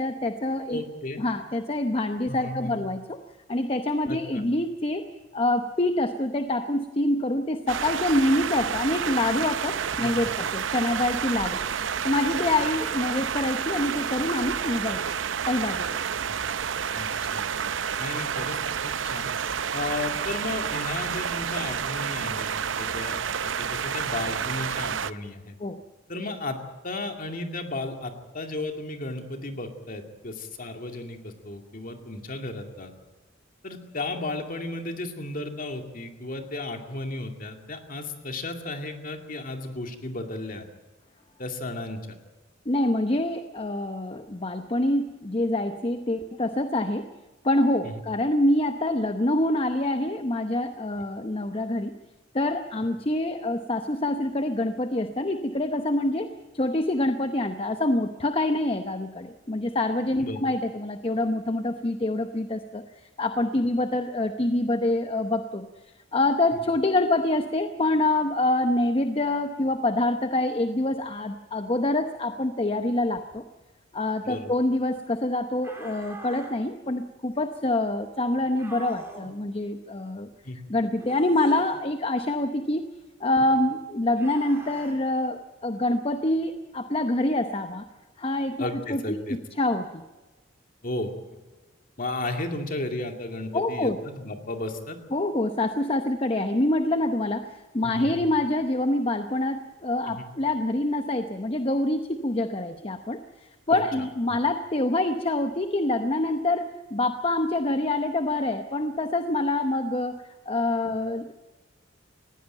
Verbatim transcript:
तर त्याचं ओके. एक हां, त्याचं एक हं, हं, भांडीसारखं हं, हं. बनवायचो आणि त्याच्यामध्ये अच्छा. इडलीचे अ, पीठ असतो ते टाकून स्टीम करून ते सकाळच्या नेहमीचं असतं आणि एक लाडू आपण नैवेद्य करतो, चणा डाळीचे लाडू. तर माझी ती आई नैवेद्य करायची आणि ते करून आम्ही निघायचो पहिला दिवस. अच्छा. नाही खरंच खूप छान. अ, तर मग ह्या ज्या तुमच्या आठवणी आहेत, त्याच्या त्याच्या त्या बालपणीच्या आठवणी आहेत. हो. तर मग आत्ता आणि त्या बाल आत्ता जेव्हा तुम्ही गणपती बघतायत, सार्वजनिक असो किंवा तुमच्या घरातला, तर त्या बालपणीमध्ये जी सुंदरता होती किंवा त्या आठवणी होत्या, त्या आज तशाच आहे का, की आज गोष्टी बदलल्या आहेत, त्या सणांच्या? नाही म्हणजे अ, बालपणी जे जायचे ते तसंच आहे. पण हो, हं, हं. कारण मी आता लग्न होऊन आले आहे माझ्या अ, नवऱ्या घरी. तर आमचे अ, सासू-सासरीकडे गणपती असतात आणि तिकडे कसं म्हणजे छोटीशी गणपती आणतात. असं मोठं काही नाही आहे गावीकडे. म्हणजे सार्वजनिक बरोबर. माहीत आहे तुम्हाला केवढं मोठं-मोठं फीट, एवढं फीट असतं. आपण टीव्हीवर तर अ, टीव्हीमध्ये अ, बघतो. अ, तर छोटी गणपती असते, पण अ, अ, नैवेद्य किंवा पदार्थ काय एक दिवस आ अगोदरच आपण तयारीला लागतो. अ, तर बरोबर. दोन दिवस कसं जातो अ, कळत नाही. पण खूपच अ, चांगलं आणि बरं वाटतं म्हणजे अ, हं, हं. गणपती आणि मला एक आशा होती, की अ, लग्नानंतर अ, गणपती आपल्या घरी असावा, हा एक माझी अगदीच, छोटी अगदीच. इच्छा होती. हो. मग आहे तुमच्या घरी आता हो, गणपती हो. येतात, बाप्पा बसतात? हो, हो. सासू-सासरीकडे आहे. मी म्हटलं ना तुम्हाला, हं, हं, माहेरी हं. माझ्या जेव्हा मी बालपणात अ, हं, हं. आपल्या घरी नसायचे, म्हणजे गौरीची पूजा करायची आपण. पण अच्छा. मला तेव्हा इच्छा होती, की लग्नानंतर बाप्पा आमच्या घरी आले तर बरं आहे. पण तसंच मला मग अ,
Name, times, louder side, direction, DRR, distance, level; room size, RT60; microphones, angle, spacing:
voice 1, 0.0-0.8 1.2-3.2 3.5-5.0 5.3-11.6 12.0-15.0 15.5-16.0 25.6-25.8 42.7-47.1 47.4-51.9 52.3-56.3 56.5-62.8 63.2-65.7 66.1-73.4 73.9-80.3 80.7-82.9 83.2-87.8 88.2-90.0 93.5-94.0 95.1-111.3, left 1 dB, 30° left, 7 dB, 0.8 m, -26 dB
voice 2, 0.7-1.2 2.3-2.8 4.1-4.4 10.0-10.3 16.3-16.4 16.9-17.5 18.0-18.6 18.8-19.3 19.7-23.2 23.4-25.5 26.1-26.6 26.8-32.9 33.6-40.7 41.4-42.2 47.8-47.9 60.2-60.4 74.2-74.5 80.4-80.6 88.6-89.4 90.8-91.1 92.0-95.0 97.8-98.2 100.1-100.2 103.7-103.8, left 2 dB, 45° left, 4 dB, 2.4 m, -34 dB
By a pond ambience, 7.7-25.1, right 7 dB, 80° right, 0.6 m, -30 dB
sound 1, 75.6-76.6 78.6-79.3 81.0-81.8 84.1-84.9, right 2 dB, 15° right, 3.7 m, -43 dB
19.5 x 16.0 x 9.0 m, 1.2 s
head